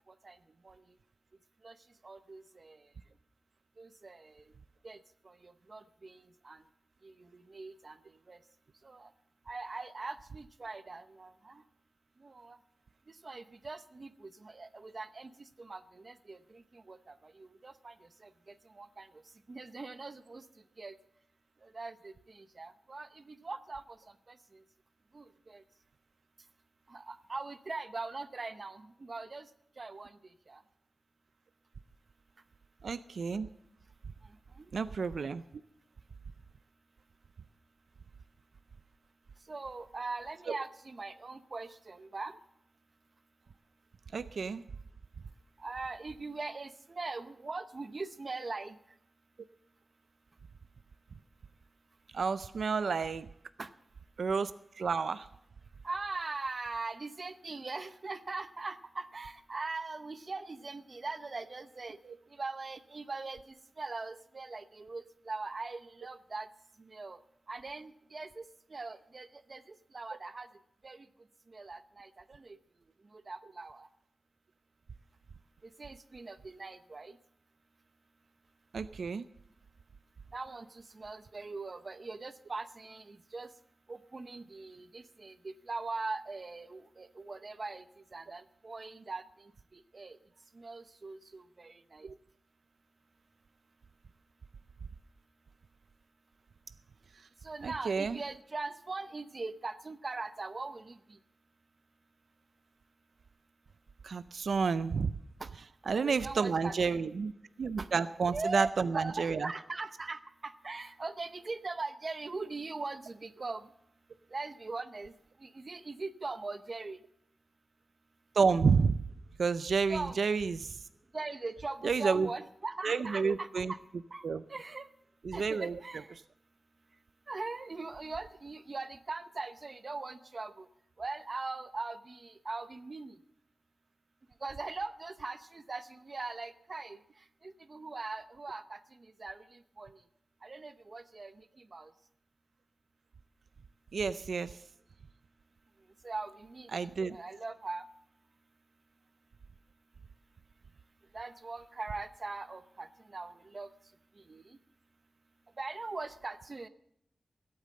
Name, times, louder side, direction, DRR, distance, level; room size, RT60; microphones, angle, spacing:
voice 1, 2.0-2.8 3.8-4.4 4.8-5.0 5.2-6.6 7.0-8.4 8.8-9.1 9.5-11.6 12.2-12.6 13.1-19.2 19.5-20.4 20.8-20.9 21.6-24.0 24.3-24.6 25.1-25.6 26.9-29.5 29.8-30.2 30.5-30.6 34.5-34.6 39.5-42.4 45.6-48.8 53.6-53.7 55.8-62.0 62.3-66.5 66.8-67.2 67.5-70.5 70.8-71.1 71.5-72.6 73.1-73.9 75.8-77.2 80.3-83.5 83.9-87.8 88.1-90.2 90.5-92.1 97.4-101.2 105.4-105.5 105.9-107.0 107.8-107.9 108.3-108.7 108.9-113.7 114.3-115.1 115.4-117.0 119.9-120.2 121.1-123.8 124.1-124.9 125.3-126.2 127.3-130.7 131.0-133.2 134.4-137.0 137.4-140.0 140.4-141.9 146.0-147.9 151.1-153.7 154.3-154.6 155.6-156.7, right 3 dB, 40° right, 11 dB, 0.8 m, -41 dB
voice 2, 32.8-33.5 34.7-35.4 40.5-40.6 44.1-44.6 52.1-53.3 54.2-54.5 54.8-55.3 78.7-79.3 92.0-92.1 97.6-98.2 104.0-105.1 105.9-107.3 107.6-109.5 118.3-119.0 119.4-120.8 121.8-122.3 122.8-123.7 124.2-124.4 125.2-125.8 143.9-144.6 146.7-147.2, right 5 dB, 85° right, 13 dB, 0.5 m, -30 dB
16.5 x 8.7 x 7.5 m, 0.76 s
wide cardioid pair, 135°, 0 cm